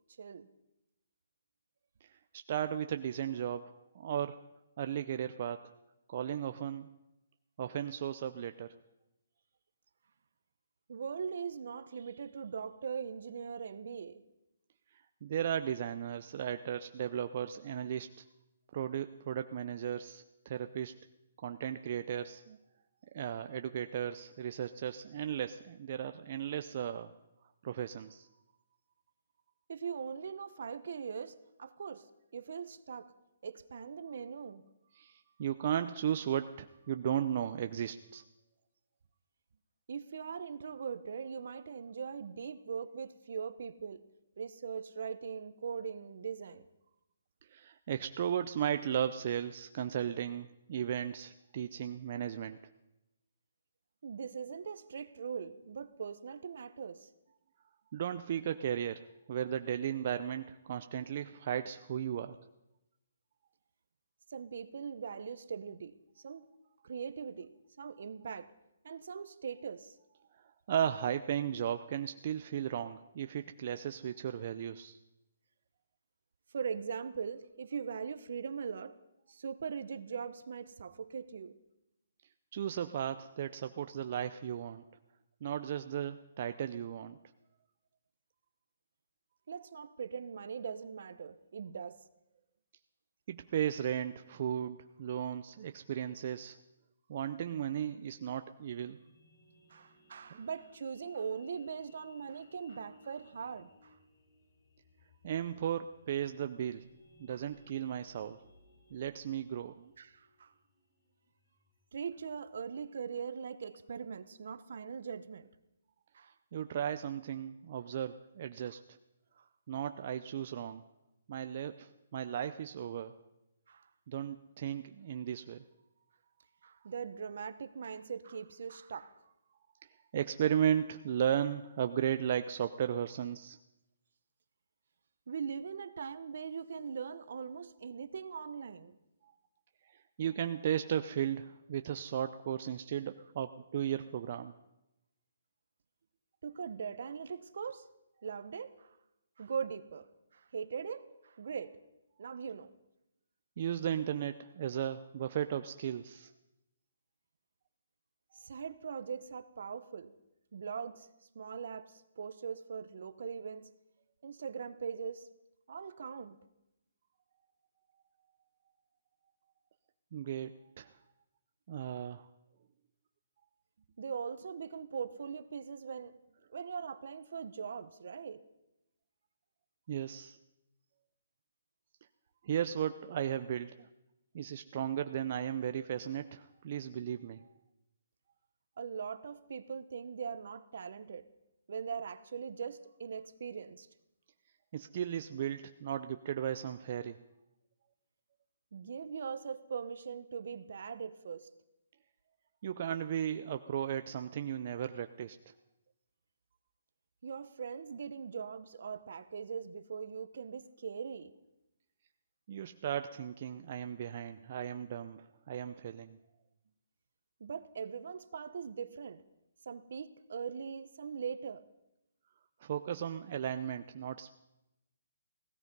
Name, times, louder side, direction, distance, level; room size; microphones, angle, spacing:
voice 1, 0.2-0.5 10.9-14.2 29.7-32.1 32.3-33.1 33.4-34.6 39.9-44.0 44.4-46.7 54.0-57.1 64.3-66.5 66.8-68.5 68.8-70.0 76.5-79.0 79.3-81.6 89.5-92.0 99.7-104.0 107.3-107.5 110.0-110.5 111.9-115.5 116.1-116.3 118.7-118.8 119.4-119.5 123.7-123.9 126.6-129.1 135.3-139.0 146.4-147.9 148.2-149.0 149.4-151.8 152.2-152.7 158.3-160.1 160.5-161.1 161.3-163.7 164.2-165.3 165.7-166.4 174.0-176.2 176.5-178.5 188.8-191.3 191.7-193.9 198.7-201.5 207.2-211.3 217.4-219.2 219.7-221.7, right 6 dB, 60° right, 0.9 m, -41 dB
voice 2, 2.3-4.4 4.8-5.6 6.1-6.9 7.6-8.7 15.2-18.1 18.7-20.9 21.4-22.6 23.1-27.1 27.6-28.3 35.0-38.2 47.5-52.6 57.9-62.3 70.7-75.0 82.5-84.8 85.4-87.2 93.3-96.6 97.1-99.0 100.3-100.4 105.2-106.8 107.2-108.4 108.9-109.9 116.5-118.8 119.7-120.8 121.3-123.1 124.1-125.6 130.1-133.6 140.2-144.5 153.6-156.3 170.1-170.5 170.8-170.9 171.7-172.3 179.9-180.4 182.4-183.9 184.3-187.4 194.7-197.2 202.6-205.4 212.5-216.2 222.6-224.3, right 9 dB, 40° right, 0.5 m, -35 dB
sound 1, 98.7-112.8, left 1 dB, 50° left, 4.8 m, -63 dB
17.0 x 15.5 x 5.4 m
hypercardioid pair, 165°, 0 cm